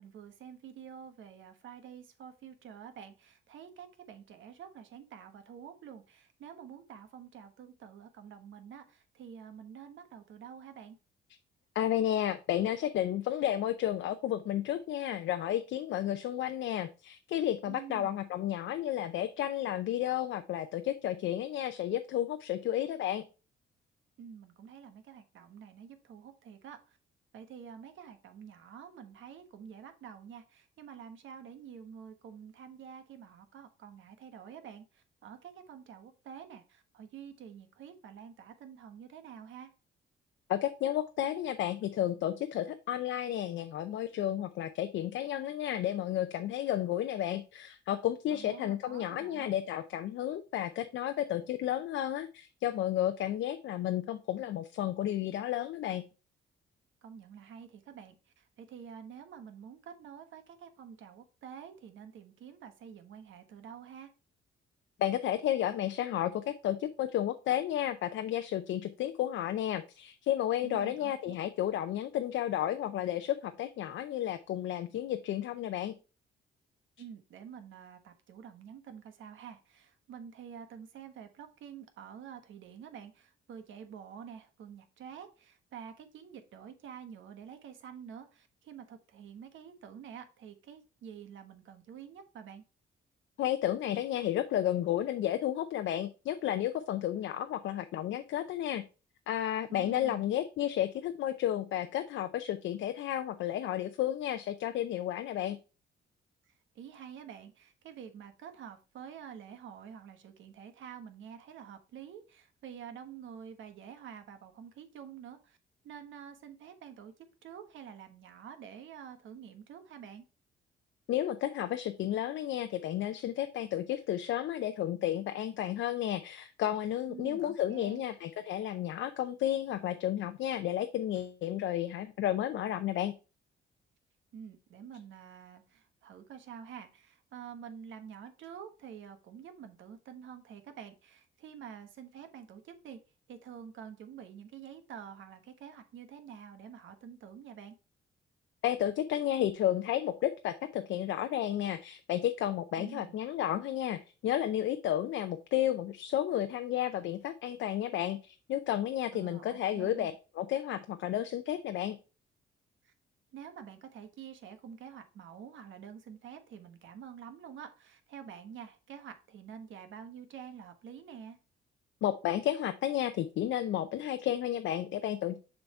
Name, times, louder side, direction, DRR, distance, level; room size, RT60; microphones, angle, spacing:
voice 1, 0.0-11.0 17.7-18.2 24.2-27.0 27.3-39.7 48.3-49.5 57.0-64.1 70.6-71.3 77.0-92.6 99.7-100.3 106.5-115.6 115.8-117.1 117.4-120.2 127.1-128.1 134.3-143.0 143.3-147.8 152.8-153.2 159.1-160.2 162.8-162.9 163.3-171.4, right 8 dB, 75° right, 8 dB, 1.2 m, -48 dB
voice 2, 11.8-23.2 40.5-56.0 65.0-75.9 93.4-98.8 99.3-105.6 121.1-133.1 148.6-162.0 172.0-175.4, left 12 dB, 75° left, 9 dB, 0.6 m, -32 dB
7.0 x 3.9 x 4.3 m, 0.33 s
cardioid pair, 90°, 20 cm